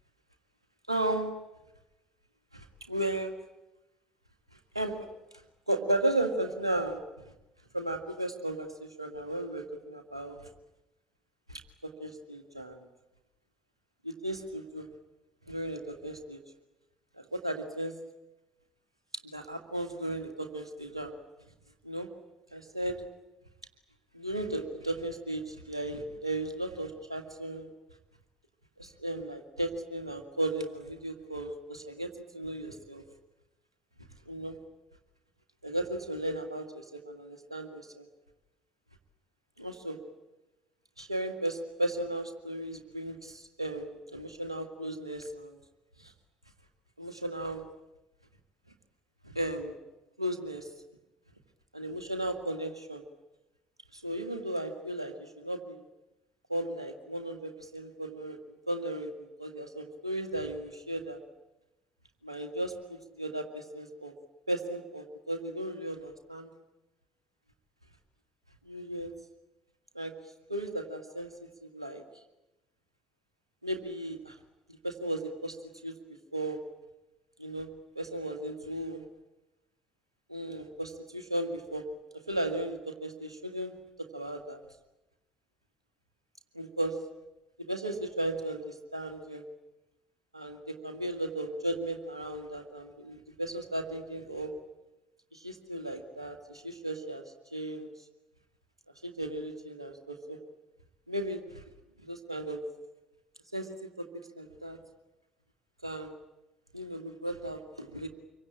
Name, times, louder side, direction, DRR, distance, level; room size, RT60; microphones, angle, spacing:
voice 1, 0.9-1.3 2.5-3.3 4.7-5.0 5.7-7.0 7.7-10.5 11.5-11.6 12.0-12.8 14.0-14.9 15.5-16.4 17.2-17.9 19.3-21.2 21.8-22.1 22.5-23.0 24.1-27.7 28.8-33.0 34.3-34.6 35.6-38.1 39.6-40.0 41.0-45.6 46.0-46.1 47.0-47.7 49.2-49.8 50.2-50.7 51.7-53.0 53.9-55.9 56.5-58.4 58.7-61.2 62.2-64.1 64.5-66.5 68.6-69.1 69.9-70.1 70.5-71.3 71.6-72.0 73.6-74.3 74.8-75.6 75.8-76.6 77.4-77.7 78.0-79.0 80.3-81.8 82.3-83.8 84.1-84.6 86.5-86.9 87.7-89.4 90.3-94.5 95.3-97.2 97.5-97.9 99.0-100.4 101.1-101.6 102.0-102.6 103.5-104.1 104.4-104.8 105.8-106.2 106.7-108.1, right 1 dB, 90° right, 5 dB, 2.0 m, -35 dB
26.5 x 23.5 x 8.9 m, 0.96 s
figure-of-eight pair, 50°, 3 cm